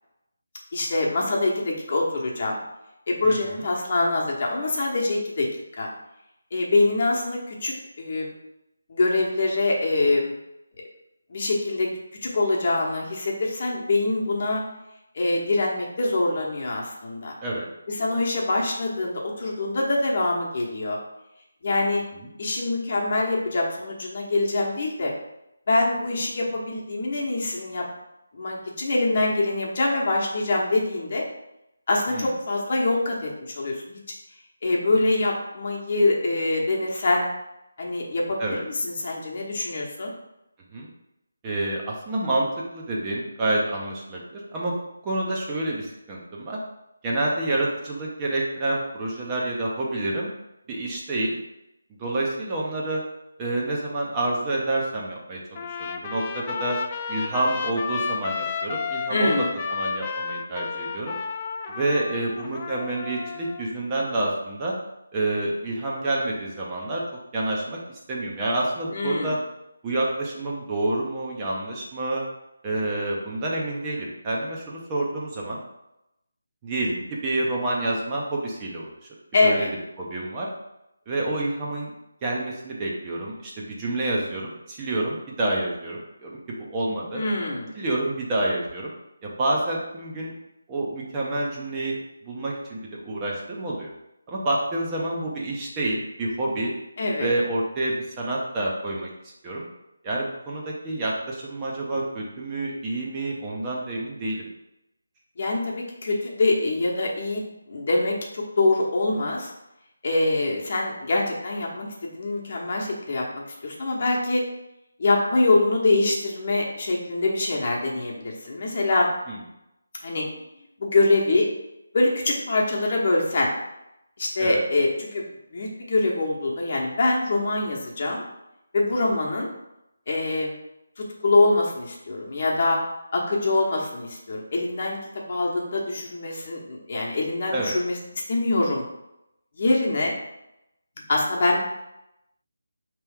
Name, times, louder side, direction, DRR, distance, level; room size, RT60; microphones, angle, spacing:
voice 1, 0.7-2.6 3.1-5.5 5.8-5.9 6.5-8.3 8.9-10.3 11.3-11.9 12.2-14.6 15.1-17.3 17.9-21.0 21.6-22.0 22.4-25.1 25.7-27.8 28.3-31.3 31.9-34.0 34.6-37.3 37.8-40.1 59.1-59.5 68.9-69.4 79.3-79.7 87.1-87.7 97.0-97.3 105.4-109.5 110.0-114.4 115.0-119.1 120.0-120.3 120.8-121.5 121.9-123.5 124.2-125.2 125.5-128.2 128.7-129.5 130.1-130.5 131.0-132.8 133.1-135.0 135.3-138.0 138.3-138.8 139.6-140.1 141.1-141.6, left 2 dB, 45° left, -2 dB, 1.0 m, -24 dB
voice 2, 3.2-3.6 17.4-17.7 22.2-22.3 32.1-32.3 38.4-38.6 40.7-40.9 41.4-42.5 42.7-44.8 45.0-46.6 47.0-50.3 50.7-51.3 51.9-53.0 53.4-56.8 57.1-61.1 61.7-64.7 65.1-67.0 67.3-69.4 69.8-72.2 72.6-75.6 76.6-78.9 79.4-79.7 80.0-80.5 81.1-81.9 82.2-87.2 87.7-88.9 89.2-90.3 90.7-93.9 94.3-96.7 97.2-99.1 99.4-99.7 100.0-104.4 119.3-119.4 124.4-124.6 137.5-137.8, right 2 dB, 20° right, -3 dB, 0.6 m, -28 dB
Trumpet, 55.5-63.7, left 5 dB, 25° left, 0.3 m, -32 dB
4.5 x 3.0 x 3.5 m, 0.86 s
figure-of-eight pair, 160°, 0 cm